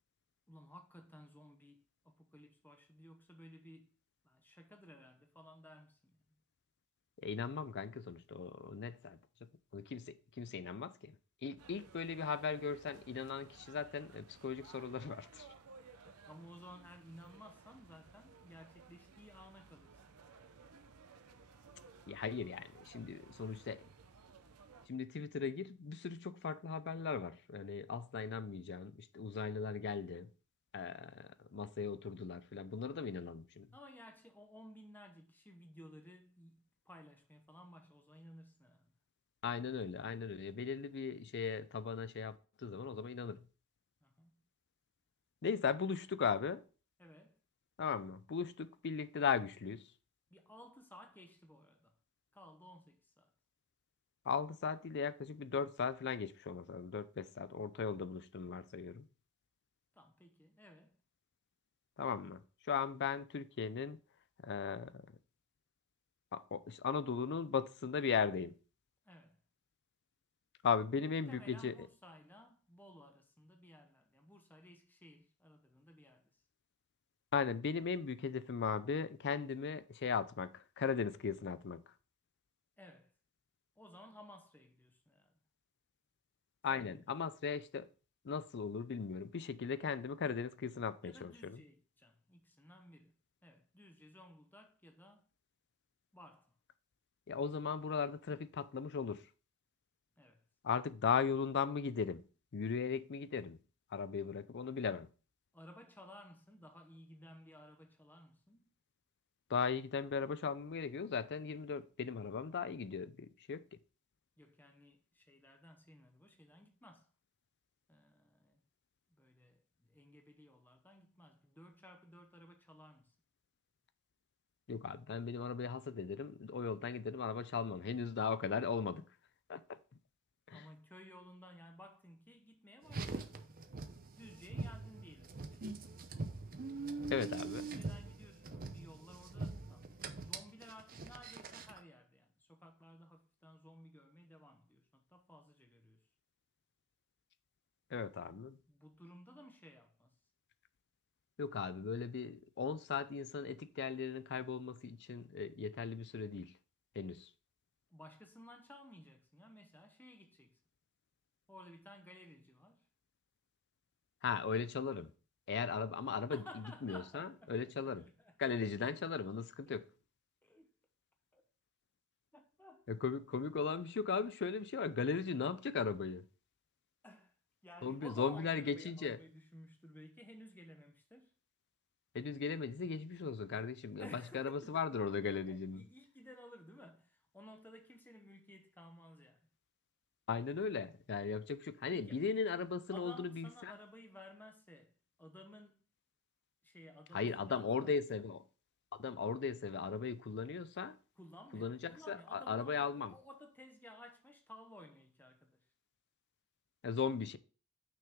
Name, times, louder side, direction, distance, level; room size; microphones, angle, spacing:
voice 1, 0.5-3.9 4.2-6.2 15.8-20.2 33.7-38.9 44.0-44.4 47.0-47.4 50.3-52.0 52.3-53.3 59.9-61.0 69.0-69.4 71.0-76.4 82.8-83.1 83.8-85.3 86.7-87.2 91.0-93.1 93.4-95.3 96.1-96.5 100.2-100.4 105.5-108.7 114.4-117.1 117.9-118.6 119.1-123.1 130.5-133.4 134.2-135.7 137.6-146.0 148.7-150.2 157.9-160.6 161.5-162.9 166.3-167.5 168.0-168.6 170.4-170.7 171.3-171.4 172.3-172.8 177.0-177.3 177.6-181.3 184.0-189.5 191.9-192.2 192.9-194.9 195.2-195.8 196.6-198.3 201.2-205.6, left 1 dB, 10° left, 0.9 m, -57 dB
voice 2, 7.2-9.2 9.7-11.1 11.4-15.5 22.1-23.8 24.9-30.3 30.7-33.7 39.4-42.4 42.6-43.4 45.4-46.6 47.8-49.8 54.3-59.0 62.0-62.4 62.7-64.0 64.4-64.9 66.3-68.6 70.6-71.9 77.3-81.8 86.6-87.9 88.2-91.6 97.3-99.2 100.6-102.2 102.5-103.6 103.9-105.1 109.5-113.6 124.7-129.0 129.5-129.8 130.5-130.6 137.1-137.7 147.9-148.6 151.4-156.5 157.0-157.3 164.2-165.1 165.5-166.4 166.8-168.1 168.4-169.8 172.9-176.2 177.8-179.2 182.1-184.1 184.3-185.8 190.3-193.7 197.1-198.4 198.9-201.0 201.5-203.1 206.8-207.4, left 6 dB, 50° left, 0.5 m, -38 dB
sound 1, 11.6-24.9, right 4 dB, 85° right, 0.7 m, -59 dB
Car, 132.8-141.8, right 3 dB, 40° right, 0.7 m, -43 dB
6.1 x 5.9 x 3.6 m
head